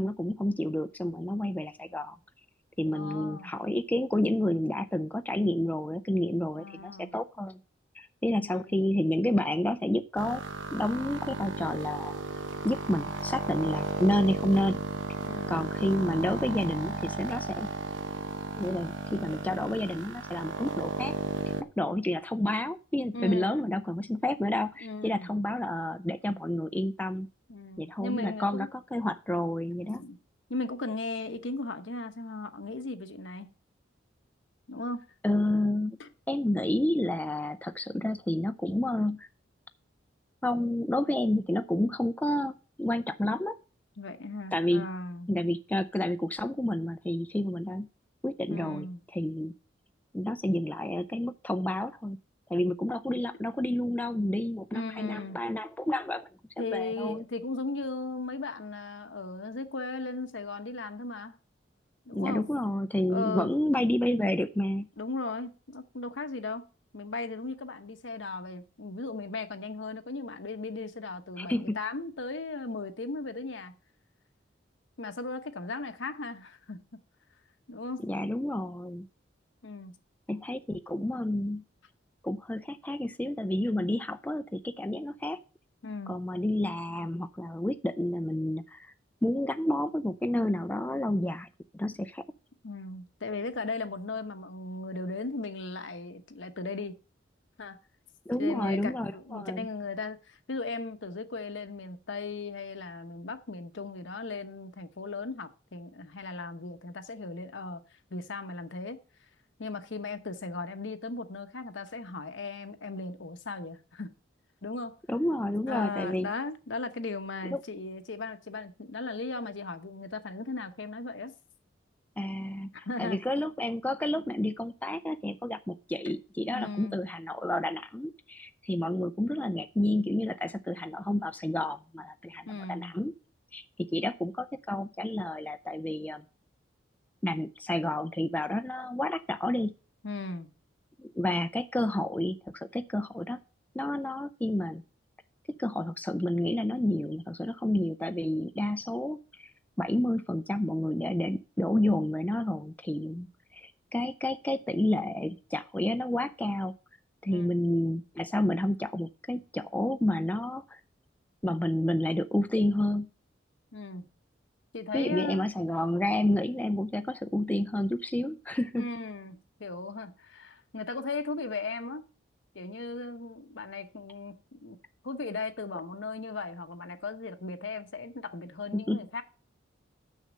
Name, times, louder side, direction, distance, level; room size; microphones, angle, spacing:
voice 1, 0.0-2.2 2.8-7.6 8.0-10.4 10.7-12.2 12.6-14.8 15.5-17.7 18.6-21.1 21.8-27.3 27.8-30.0 35.2-36.0 36.3-39.3 40.4-43.6 44.5-44.9 45.3-47.9 48.2-48.9 49.1-49.5 50.1-52.2 52.5-56.3 56.6-57.2 62.1-64.9 71.4-71.8 78.0-79.1 80.3-81.6 82.2-85.4 86.1-88.9 89.2-91.5 91.7-92.2 98.3-99.7 115.1-116.3 117.5-117.6 122.2-122.7 123.0-133.1 133.5-133.6 133.9-136.2 137.2-139.7 141.0-143.4 143.8-144.8 145.5-149.5 149.8-153.3 153.5-156.7 157.2-160.8 161.4-163.1 164.9-168.9 178.7-179.1, left 1 dB, 10° left, 0.3 m, -30 dB
voice 2, 2.9-3.5 6.5-7.2 8.4-8.9 15.2-15.6 21.8-22.0 23.1-23.6 24.8-25.3 27.5-28.7 29.9-30.2 30.5-33.5 34.7-35.0 36.0-36.1 44.0-45.3 48.5-49.0 54.7-55.4 56.6-61.4 62.1-62.5 63.1-63.5 65.0-66.6 66.9-73.8 75.0-76.8 77.7-78.1 79.6-80.0 85.8-86.2 92.6-97.0 97.6-97.8 98.4-107.8 108.1-109.0 109.6-114.1 114.6-115.0 115.7-121.3 122.7-123.2 126.1-126.2 126.5-127.0 132.5-133.0 140.0-140.5 157.3-157.6 163.7-164.1 164.7-165.5 168.7-172.0 172.5-174.8 175.0-179.2, left 3 dB, 80° left, 1.0 m, -37 dB
sound 1, 10.2-21.6, right 2 dB, 80° right, 0.9 m, -34 dB
6.6 x 6.4 x 6.2 m
head